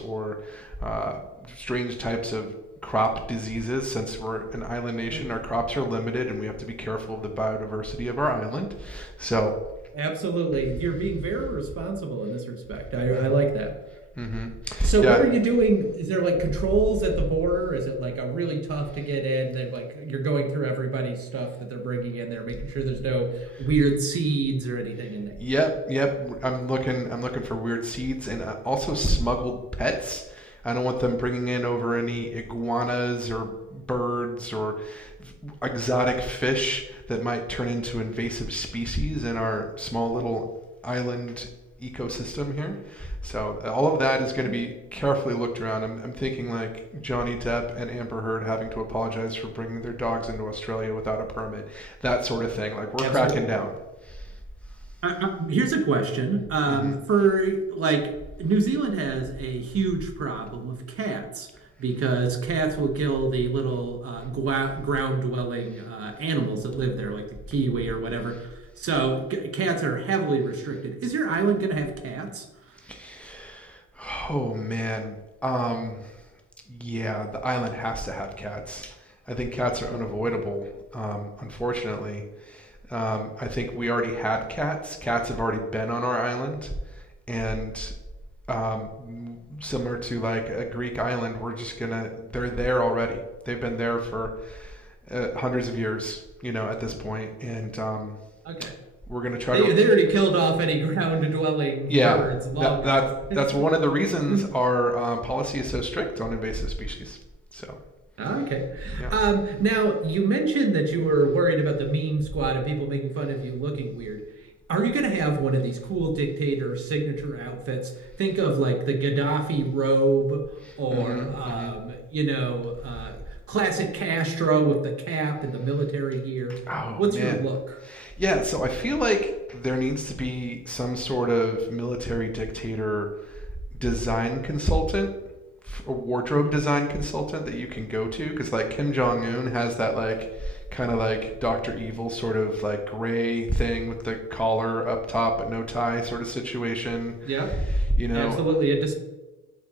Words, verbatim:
or uh, strange types of crop diseases. Since we're an island nation, our crops are limited and we have to be careful of the biodiversity of our island. So absolutely, you're being very responsible in this respect. I, I like that. Mm-hmm. So yeah. What are you doing? Is there like controls at the border? Is it like a really tough to get in? That like you're going through everybody's stuff that they're bringing in there, making sure there's no weird seeds or anything in there. Yep, yep. I'm looking. I'm looking for weird seeds and also smuggled pets. I don't want them bringing in over any iguanas or birds or exotic fish that might turn into invasive species in our small little island ecosystem here. So all of that is going to be carefully looked around. I'm, I'm thinking like Johnny Depp and Amber Heard having to apologize for bringing their dogs into Australia without a permit. That sort of thing. Like we're Absolutely. cracking down. Uh, here's a question. Um, mm-hmm. For like New Zealand has a huge problem with cats because cats will kill the little uh, gu- ground-dwelling uh, animals that live there, like the kiwi or whatever. So g- cats are heavily restricted. Is your island going to have cats? Oh, man. Um, yeah, the island has to have cats. I think cats are unavoidable, um, unfortunately. Um, I think we already had cats. Cats have already been on our island. And um, similar to like a Greek island, we're just going to, they're there already. They've been there for uh, hundreds of years, you know, at this point. And um, okay. We're going to try they, to... They already killed off any ground-dwelling yeah, birds. Yeah, that, that, that's one of the reasons our uh, policy is so strict on invasive species. So... Okay. Yeah. Um, now, you mentioned that you were worried about the meme squad and people making fun of you looking weird. Are you going to have one of these cool dictator signature outfits? Think of like the Gaddafi robe or, mm-hmm. um, you know, uh, classic Castro with the cap and the military gear. Oh, What's man. your look? Yeah, so I feel like there needs to be some sort of military dictator design consultant, a wardrobe design consultant that you can go to, because like Kim Jong-un has that like kind of like Doctor Evil sort of like gray thing with the collar up top but no tie sort of situation. Yeah, you know, absolutely. It just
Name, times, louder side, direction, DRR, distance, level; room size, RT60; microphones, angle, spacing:
voice 1, 0.0-2.5 2.8-9.5 13.1-13.3 14.2-15.2 25.4-40.4 40.8-41.5 41.8-53.7 54.0-54.3 56.7-57.0 72.8-75.1 75.4-76.1 76.7-79.0 79.3-86.7 87.3-87.9 88.5-98.2 99.1-99.7 101.9-102.3 102.5-103.0 103.3-107.2 107.5-107.8 109.0-109.1 120.9-121.7 126.5-127.4 127.9-133.4 133.8-135.1 135.6-148.4, equal, 5° left, 2 dB, 0.9 m, -28 dB
voice 2, 9.9-13.7 14.8-25.4 44.4-44.6 53.0-53.4 55.0-61.5 61.8-72.4 98.4-98.7 99.5-102.8 103.3-103.4 104.3-104.5 108.2-114.2 114.7-117.9 118.2-120.4 120.8-126.6 127.0-127.8 136.4-136.6 147.3-147.6 148.1-148.9, right 3 dB, 50° right, 5 dB, 1.1 m, -25 dB
7.6 x 5.1 x 2.9 m, 1.1 s
cardioid pair, 90°, 30 cm